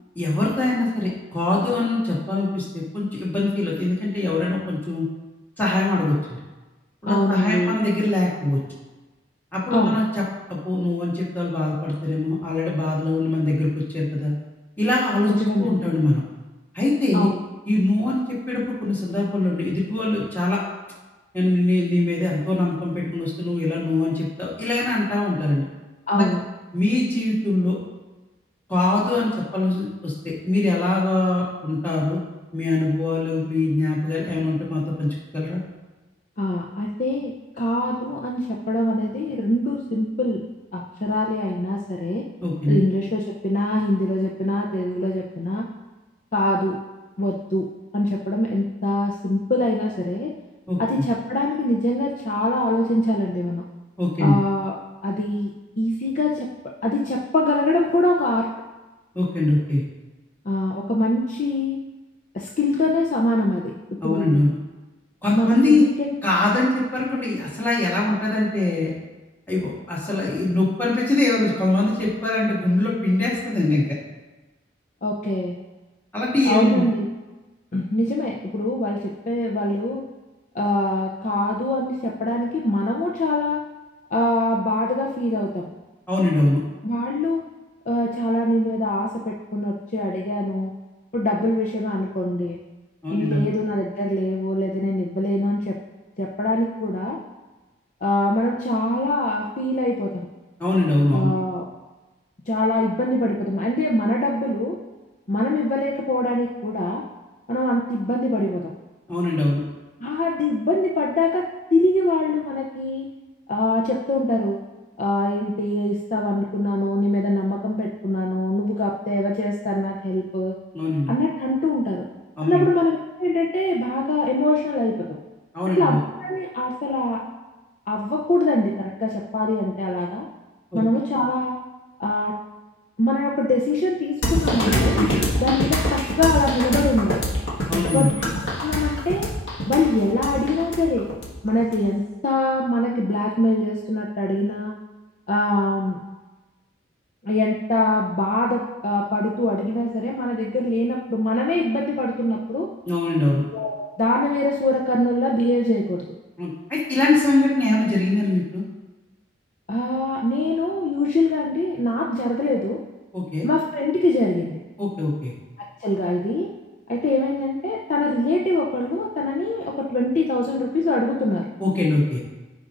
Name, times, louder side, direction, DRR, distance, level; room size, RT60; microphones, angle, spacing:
voice 1, 0.2-5.0 5.6-6.4 7.0-8.6 9.5-10.2 10.5-14.3 14.8-15.3 15.6-16.2 16.7-17.3 17.7-20.6 21.3-25.7 26.1-26.3 26.7-27.8 28.7-32.2 32.5-35.1 35.3-35.6 42.4-42.8 50.7-51.0 54.0-54.4 59.1-59.8 64.0-64.6 65.2-65.9 66.2-68.9 69.5-73.8 76.1-76.8 86.1-86.6 93.0-93.4 100.6-101.3 109.1-109.6 120.7-121.1 122.4-122.6 125.5-126.0 130.7-130.8 137.7-138.1 152.9-153.4 156.4-158.6 163.1-163.4 164.8-165.3 171.6-172.2, left 2 dB, 10° left, -8 dB, 2.1 m, -22 dB
voice 2, 7.1-7.7 9.7-10.0 15.3-15.9 17.1-17.3 26.1-26.4 36.4-40.4 40.7-42.2 42.7-45.7 46.3-46.8 47.2-47.7 47.9-50.3 50.8-53.6 54.2-54.8 55.0-56.5 56.8-58.5 60.4-61.8 62.3-63.7 64.0-64.4 65.3-66.2 75.0-75.5 76.4-77.1 77.7-80.0 80.5-83.6 84.1-85.7 86.8-87.4 87.9-90.7 91.1-92.6 93.1-95.8 96.2-97.2 98.0-100.1 101.1-101.7 102.5-104.8 105.3-107.0 107.5-108.7 110.0-113.1 113.5-114.6 115.0-120.5 121.1-122.0 122.4-125.2 125.8-127.2 127.9-130.3 130.7-131.5 132.0-132.4 133.0-135.0 135.4-137.2 137.7-138.1 138.6-139.3 139.6-141.1 141.4-144.7 145.3-146.0 147.2-152.7 153.5-156.0 159.7-162.8 163.4-164.6 165.6-166.5 166.9-171.5, left 1 dB, 45° left, -1 dB, 0.6 m, -23 dB
sound 1, 134.2-141.8, left 1 dB, 85° left, 1.8 m, -24 dB
15.0 x 5.2 x 2.6 m, 1.2 s
head